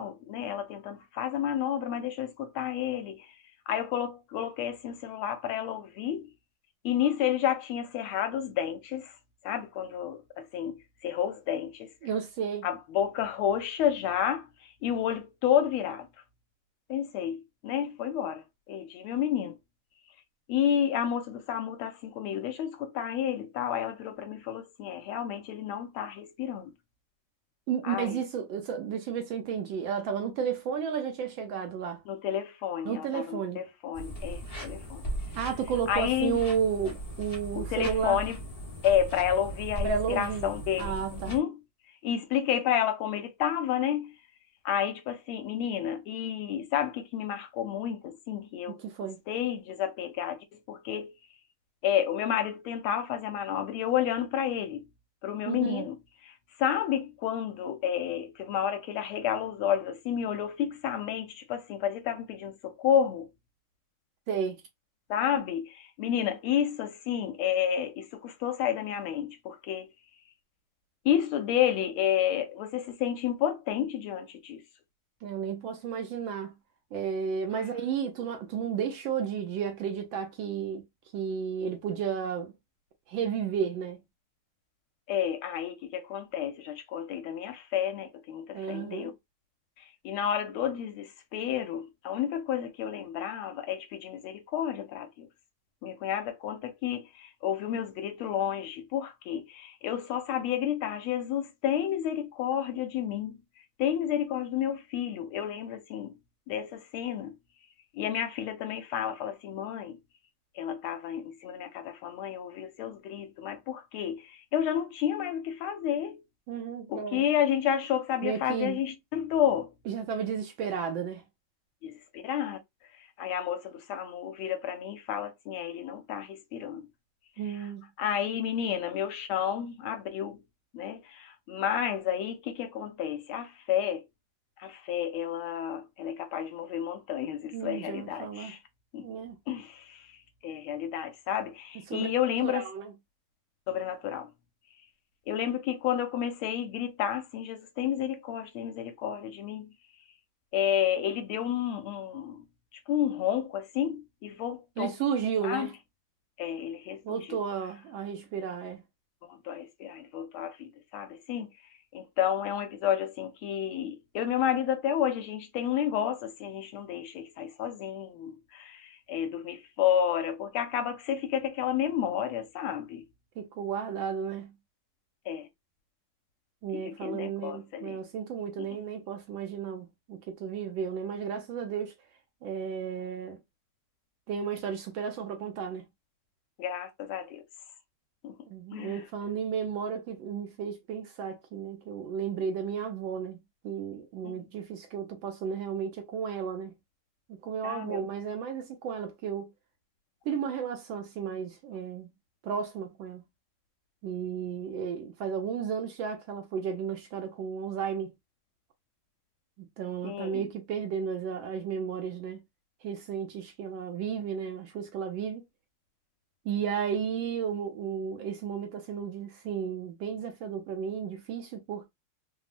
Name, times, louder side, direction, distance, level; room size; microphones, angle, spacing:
voice 1, 0.0-3.3 3.7-6.3 6.8-9.1 9.4-11.9 12.6-16.1 16.9-19.6 20.5-26.7 27.8-28.2 32.1-35.0 35.9-36.4 37.5-38.4 38.8-41.6 42.0-44.1 44.6-51.1 51.8-54.9 55.2-56.0 56.2-63.3 65.1-69.9 71.0-74.6 77.5-77.6 85.1-89.1 89.8-95.3 95.8-103.4 103.8-106.2 106.5-107.4 107.9-110.0 110.5-116.2 116.9-119.7 121.8-122.6 123.0-126.9 127.5-127.7 128.0-130.4 130.7-134.0 134.6-138.6 138.9-139.1 139.5-142.7 143.7-144.3 145.3-149.7 150.5-152.4 152.9-154.9 155.4-155.7 156.4-157.4 159.3-161.5 161.9-173.0 175.3-175.5 176.7-178.0 178.6-178.7 186.6-187.4 188.2-188.4 188.7-189.0 194.2-194.5 197.6-198.0 210.0-210.5, left 10 dB, 80° left, 1.4 m, -31 dB
voice 2, 12.0-12.7 27.7-32.0 32.9-33.7 35.3-38.2 39.8-40.5 40.8-41.4 48.7-49.2 55.5-55.8 64.3-64.6 75.2-76.5 76.9-80.8 81.1-82.5 83.1-84.0 88.5-89.1 116.5-117.2 118.2-118.8 119.9-121.2 127.4-127.9 137.5-138.5 139.0-139.4 141.9-142.1 142.4-142.9 154.8-155.7 157.0-158.8 173.4-174.5 176.6-181.9 182.4-183.4 184.3-185.9 188.5-196.8 197.3-199.5 200.3-202.1 202.4-203.3 204.0-208.1 209.6-212.4 212.8-215.5 216.4-221.9, right 7 dB, 75° right, 1.2 m, -33 dB
sound 1, 33.9-41.4, right 1 dB, 45° left, 0.4 m, -38 dB
3.4 x 2.1 x 2.4 m
omnidirectional pair, 2.4 m